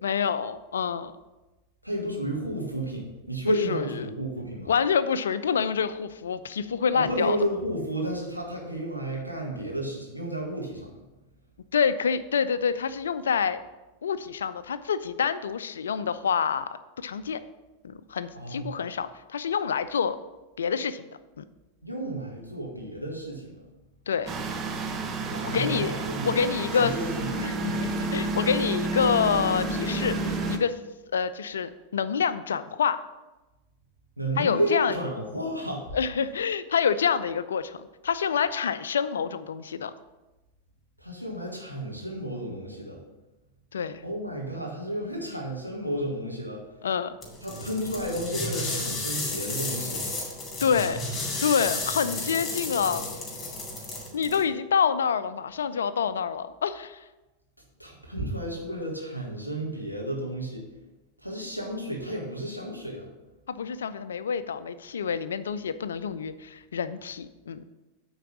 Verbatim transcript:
没有，嗯。它也不属于护肤品，你确定它不属于护肤品吗？完全不属于，不能用这个护肤，皮肤会烂掉的。它不能用这个护肤，但是它它可以用来干别的事情，用在物体上。对，可以，对对对，它是用在物体上的，它自己单独使用的话不常见，嗯，很几乎很哦，少，它是用来做别的事情的，嗯，用来做别的事情的。对，我给你，我给你一个，我给你一个提示，一个呃，就是能量转化，它能有这样，量转化，它有这样的一个过程，它是用来产生某种东西的，它是用来产生某种东西的。对，Oh my god，它是用来产生某种东西的。呃。它喷出来的东西为了产生别的东西。对对，很接近啊，你都已经到那儿了，马上就要到那儿了。它喷出来是为了产生别的东西。它是香水，它也不是香水啊。它不是香水，它没味道，没气味，里面的东西也不能用于人体。嗯，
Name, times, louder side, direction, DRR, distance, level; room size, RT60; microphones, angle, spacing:
voice 1, 0.0-1.1 3.5-4.1 4.7-7.4 11.7-13.6 14.0-16.8 17.0-17.4 17.8-20.2 20.6-21.1 21.4-21.5 24.1-24.3 25.4-25.9 26.2-26.9 27.4-30.7 31.1-33.0 34.4-34.9 35.9-39.9 43.7-44.0 46.8-47.1 50.6-51.1 51.4-53.0 54.1-57.0 63.5-67.6, left 6 dB, 65° left, 13 dB, 0.4 m, -27 dB
voice 2, 1.8-4.7 6.9-10.9 18.3-18.7 21.8-23.6 25.3-26.4 26.7-27.9 34.2-35.9 41.0-43.0 44.0-46.6 47.4-50.0 57.8-60.6 61.2-63.1, right 1 dB, 90° right, -2 dB, 1.8 m, -32 dB
sound 1, 24.3-30.6, right 2 dB, 25° right, 0.8 m, -30 dB
sound 2, 47.2-54.4, left 2 dB, 20° left, 2.6 m, -33 dB
9.1 x 4.0 x 6.1 m, 1.1 s
figure-of-eight pair, 90°, 0 cm